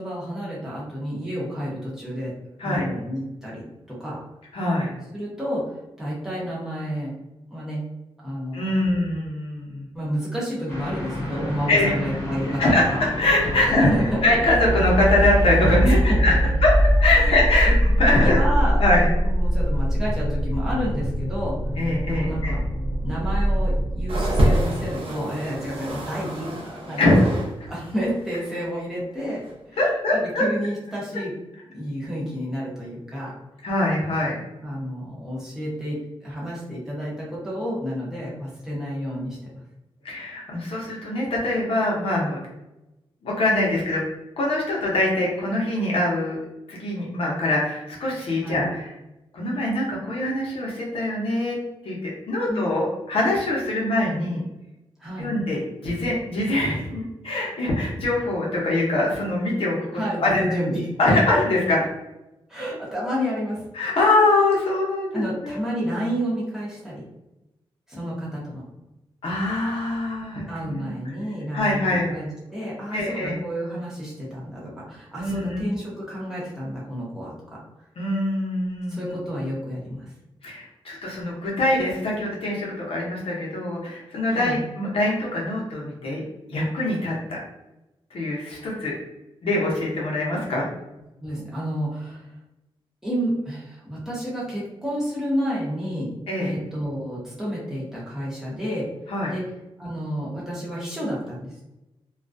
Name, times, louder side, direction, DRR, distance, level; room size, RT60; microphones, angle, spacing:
voice 1, 0.0-2.3 2.6-4.2 5.1-7.1 7.5-7.8 8.2-8.8 9.9-12.6 12.9-13.0 13.6-14.0 16.4-16.5 17.2-17.7 18.2-18.8 19.1-21.6 22.1-22.6 23.0-27.4 27.7-29.8 30.1-31.3 31.7-33.3 34.6-39.6 48.4-48.7 52.5-52.7 55.0-55.3 59.9-60.9 62.5-63.7 65.1-67.0 67.9-68.6 70.5-77.6 78.9-80.1 84.3-84.6 91.2-92.3 93.0-96.1 96.4-98.9 99.3-99.5 99.8-101.7, equal, 5° right, -7 dB, 0.8 m, -30 dB
voice 2, 4.5-4.9 8.5-9.9 11.7-12.0 12.6-13.9 14.2-16.4 16.6-16.7 17.0-17.7 18.0-18.4 18.8-19.1 21.8-22.6 27.0-27.2 29.8-30.4 33.6-34.3 40.0-42.4 43.2-44.0 44.4-46.4 46.7-48.9 49.3-51.6 51.8-54.4 55.2-59.9 60.2-60.4 61.0-61.9 63.8-65.6 69.2-70.9 71.5-72.1 72.9-73.4 75.2-75.6 78.0-79.1 80.4-86.2 86.5-87.4 88.1-88.9 89.4-90.6 96.3-96.5 99.1-99.3, left 2 dB, 70° left, -3 dB, 0.7 m, -23 dB
sound 1, 10.7-24.6, right 1 dB, 30° left, 1.0 m, -23 dB
sound 2, 24.1-27.5 27.8-28.7 29.4-29.5, right 1 dB, 65° right, 0.6 m, -28 dB
2.3 x 2.2 x 2.5 m, 0.95 s
wide cardioid pair, 160°, 10 cm